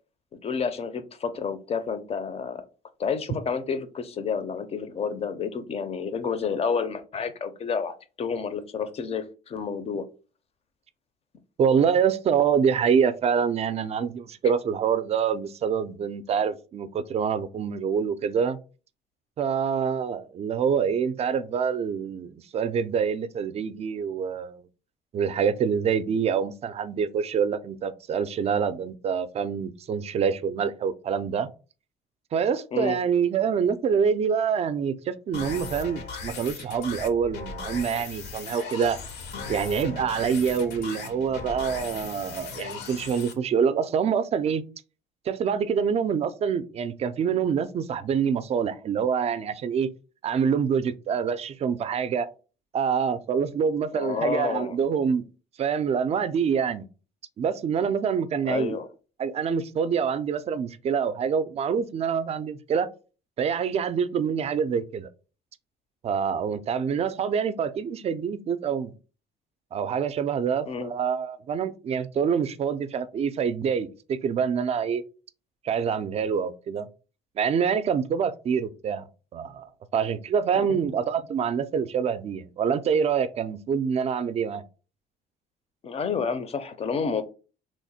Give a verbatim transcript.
بتقول لي عشان غبت فترة وبتاع، فانت كنت عايز اشوفك عملت ايه في القصة دي، ولا عملت ايه في الحوار ده، بقيتوا يعني رجعوا زي الاول معاك او كده، او عاتبتهم، ولا اتصرفت ازاي في الموضوع؟ والله يا اسطى، اه دي حقيقة فعلا. يعني أنا عندي مشكلة في الحوار ده بسبب أنت عارف من كتر ما أنا بكون مشغول وكده. فاللي هو إيه، أنت عارف بقى السؤال بيبدأ يقل تدريجي و- والحاجات اللي زي دي، أو مثلا حد يخش يقول لك أنت ما بتسألش، لا لا ده أنت فاهم بتصونش العيش والملح والكلام ده. فيا اسطى امم. يعني فاهم الناس اللي زي دي بقى، يعني اكتشفت ان هم فاهم ما كانوش صحاب من الاول، وان هم يعني somehow كده يعني عبء عليا، واللي هو بقى يعني كل شويه يخش يقول لك اصل هم اصلا ايه. اكتشفت بعد كده منهم ان اصلا يعني كان في منهم ناس مصاحبيني مصالح، اللي هو يعني عشان ايه، اعمل لهم بروجكت، ابششهم في حاجه، آه، اخلص لهم مثلا حاجه اه. عندهم، فاهم الانواع دي يعني. بس ان انا مثلا ما كان يعني ايوه. انا مش فاضي او عندي مثلا مشكله او حاجه، ومعروف ان انا مثلا عندي مشكله، فهي هيجي حد يطلب مني حاجه زي كده. ف وانت عارف ان انا اصحابي يعني، فاكيد مش هيديني فلوس او او حاجه شبه ده. ف... امم. فانا يعني كنت اقول له مش فاضي مش عارف ايه، فيتضايق يفتكر بقى ان انا ايه، مش عايز اعملها له او كده، مع انه يعني كان بيطلبها كتير وبتاع. ف... فعشان كده فاهم قطعت مع الناس اللي شبه دي يعني. ولا انت ايه رايك، كان المفروض ان انا اعمل ايه معاك؟ ايوه يا عم صح، طالما الموضوع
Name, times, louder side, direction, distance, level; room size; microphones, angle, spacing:
voice 1, 0.3-2.6 3.0-10.0 32.7-33.0 53.9-54.8 58.4-58.9 70.7-70.9 80.7-80.8 85.8-87.2, left 6 dB, 35° left, 0.5 m, -30 dB
voice 2, 11.6-18.6 19.4-24.6 25.1-31.5 32.3-39.0 39.5-44.6 45.3-49.9 50.2-52.3 52.7-55.2 55.6-56.9 57.4-58.8 59.2-62.9 63.4-65.1 66.0-68.9 69.7-75.0 75.6-76.9 77.4-79.1 79.3-84.6, right 7 dB, 40° right, 0.4 m, -26 dB
sound 1, 35.3-43.3, left 5 dB, 80° left, 0.8 m, -37 dB
3.0 x 2.1 x 4.1 m
cardioid pair, 110°, 17 cm